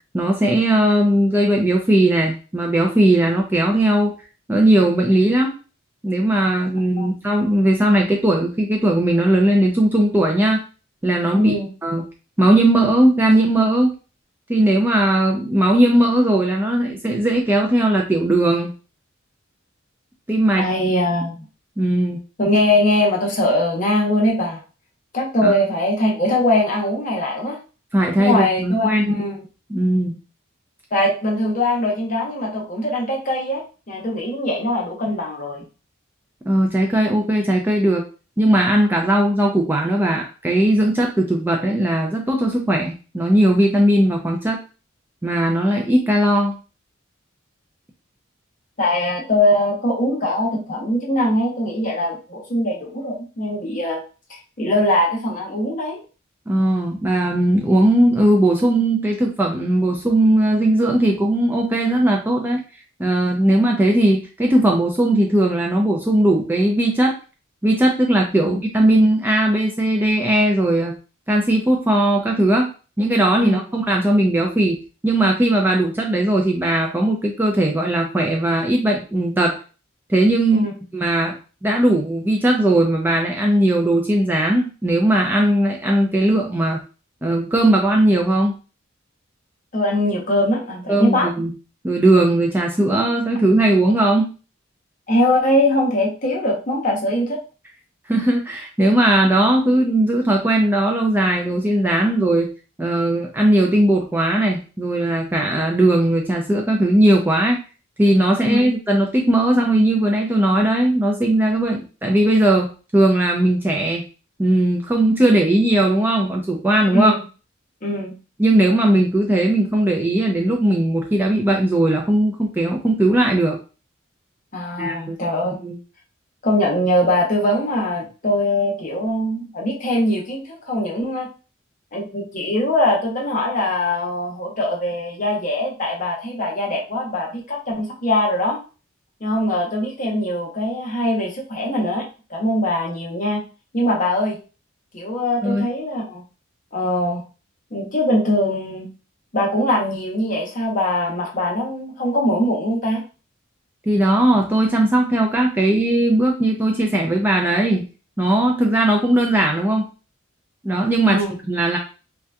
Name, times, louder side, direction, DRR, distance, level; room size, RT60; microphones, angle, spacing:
voice 1, 0.1-4.1 4.5-5.5 6.0-10.6 11.0-11.5 11.8-12.1 12.4-13.9 14.5-18.7 20.3-20.6 21.8-22.2 25.4-25.5 27.9-29.2 29.7-30.2 36.5-38.0 38.4-44.6 45.2-46.6 56.5-62.6 63.0-67.2 67.6-71.0 71.3-72.7 73.0-79.6 80.1-86.8 87.2-88.5 90.9-91.5 91.8-94.3 98.1-102.5 102.8-107.6 108.0-114.1 114.4-117.1 118.4-123.6 124.8-125.2 125.6-125.8 145.4-145.7 153.9-157.9 158.2-159.9 160.6-161.8, right 1 dB, 10° right, 0 dB, 0.3 m, -18 dB
voice 2, 11.4-11.7 20.6-21.4 22.4-24.6 25.1-27.6 28.2-29.4 30.9-35.6 48.8-54.0 54.6-56.0 68.4-68.6 73.4-73.6 80.5-80.7 89.7-91.3 95.1-97.4 108.4-108.6 116.9-117.2 117.8-118.1 124.5-125.6 126.4-131.3 131.9-138.6 139.2-142.0 142.3-143.4 143.7-144.4 144.9-146.2 146.7-147.2 147.7-148.9 149.3-153.0 161.1-161.4, left 1 dB, 40° left, -1 dB, 0.8 m, -21 dB
3.3 x 2.7 x 2.3 m, 0.34 s
head